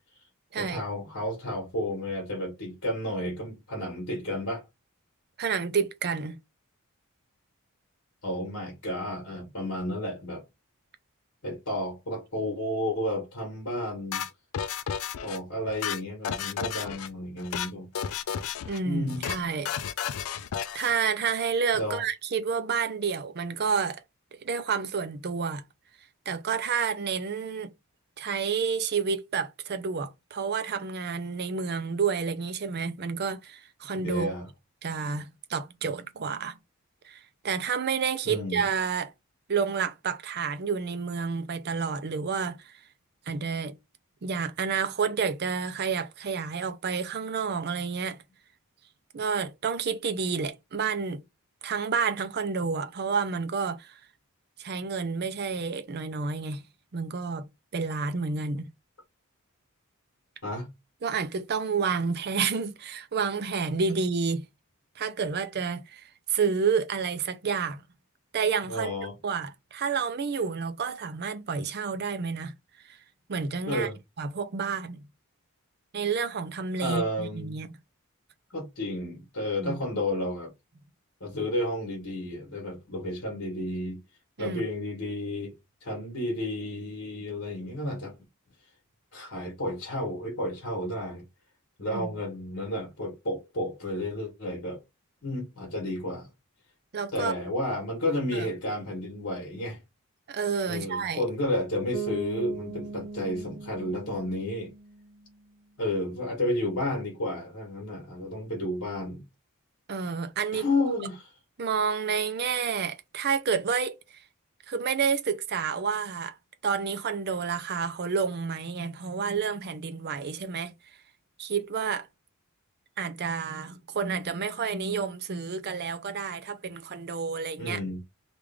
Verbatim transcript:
ใช่ แต่ทาวน์เฮาส์ทาวน์โฮมมันอาจจะแบบติดกันหน่อยก็ผนังติดกันปะผนังติดกันโอ้ my god อ่ะประมาณนั้นแหละแบบไปตอกประตูแบบทำบ้านตอกอะไรอย่างเงี้ยแบบมันก็ดังอะไรอย่างเงี้ยดูอืมอืมใช่ถ้าถ้าให้เลือกก็แล้วคิดว่าบ้านเดี่ยวมันก็ได้ความส่วนตัวแต่ก็ถ้าเน้นใช้ชีวิตแบบสะดวกเพราะว่าทำงานในเมืองด้วยอะไรอย่างนี้ใช่ไหมมันก็คอนโดเดียจะตอบโจทย์กว่าแต่ถ้าไม่ได้คิดอืมจะลงหลักปักฐานอยู่ในเมืองไปตลอดหรือว่าอาจจะอยากอนาคตอยากจะขยับขยายออกไปข้างนอกอะไรเงี้ย ก็ต้องคิดดีๆแหละบ้านทั้งบ้านทั้งคอนโดอ่ะเพราะว่ามันก็ใช้เงินไม่ใช่น้อยๆไงมันก็เป็นล้านเหมือนกันอ่ะก็อาจจะต้องวางแผนวางแผนดีๆถ้าเกิดว่าจะซื้ออะไรสักอย่างแต่อย่างครออนโดอ่ะถ้าเราไม่อยู่เราก็สามารถปล่อยเช่าได้ไหมนะเหมือนจะเออง่ายกว่าพวกบ้านในเรื่องของทำเลเอะไรอย่างออเงี้ยก็จริงแต่ถ้าคอนโดเราแบบเราซื้อด้วยห้องดีๆอะได้แบบโลเคชั่นดีๆระเบียงอืมดีๆชั้นดีๆอะไรอย่างเงี้ยก็น่าจะขายปล่อยเช่าไว้ปล่อยเช่าได้แล้วเอาเงินอืม นั้นอ่ะปล่อยโปะโปะไปเรื่อยๆก็อืมอาจจะดีกว่าแต่แล้วก็ว่ามันก็จะมีเหตุเออการณ์แผ่นดินไหวไงเออเออใช่คนก็เลยอาจจะไม่ซื้อมันเป็นปัจจัยสำคัญแล้วตอนนี้เออก็อาจจะไปอยู่บ้านดีกว่าถ้างั้นอ่ะเราต้องไปดูบ้าน เอออันนี้พูดมองในแง่ถ้าเกิดว่าคือไม่ได้ศึกษาว่าตอนนี้คอนโดราคาเขาลงไหมไงเพราะว่าเรื่องแผ่นดินไหวใช่ไหมคิดว่าอาจจะคนอาจจะไม่ค่อยนิยมซื้อกันแล้วก็ได้ถ้าเป็นคอนโดอะไรเงี้ยอืม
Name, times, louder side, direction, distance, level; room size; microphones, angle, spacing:
voice 1, 0.5-4.6 8.2-10.4 11.4-14.2 15.2-17.9 18.8-19.3 21.7-22.0 33.9-34.4 38.2-38.6 60.4-60.7 68.7-69.1 73.7-73.9 76.8-77.6 78.5-80.5 81.2-84.0 84.4-85.5 85.8-88.2 89.1-91.2 91.8-94.8 95.2-96.3 97.1-99.8 100.7-104.7 105.8-109.2 110.0-110.1 110.5-111.3 127.6-128.0, left 1 dB, 60° left, 1.4 m, -32 dB
voice 2, 5.4-6.4 18.7-19.7 20.7-24.0 24.4-25.6 26.3-27.7 28.2-34.3 34.8-36.6 37.0-39.1 39.5-42.7 43.3-43.7 44.2-48.2 49.1-51.2 51.6-54.0 54.6-56.6 56.9-57.4 57.7-58.7 61.0-64.4 65.0-66.0 66.3-67.8 68.3-68.9 69.2-72.5 72.9-73.0 73.3-73.9 74.2-75.0 75.9-77.7 79.6-79.8 84.4-84.6 91.9-92.2 96.9-97.3 98.3-98.5 100.3-101.2 109.9-110.7 111.6-114.2 114.7-116.3 116.6-120.7 121.4-122.1 123.0-127.8, right 5 dB, 50° right, 0.5 m, -29 dB
sound 1, 14.1-15.4 15.7-17.1 17.4-17.7 18.0-18.8 19.1-19.4 19.7-20.9, left 8 dB, 80° left, 0.4 m, -32 dB
Bass guitar, 101.9-105.6, right 6 dB, 75° right, 0.9 m, -39 dB
3.2 x 2.5 x 3.4 m
head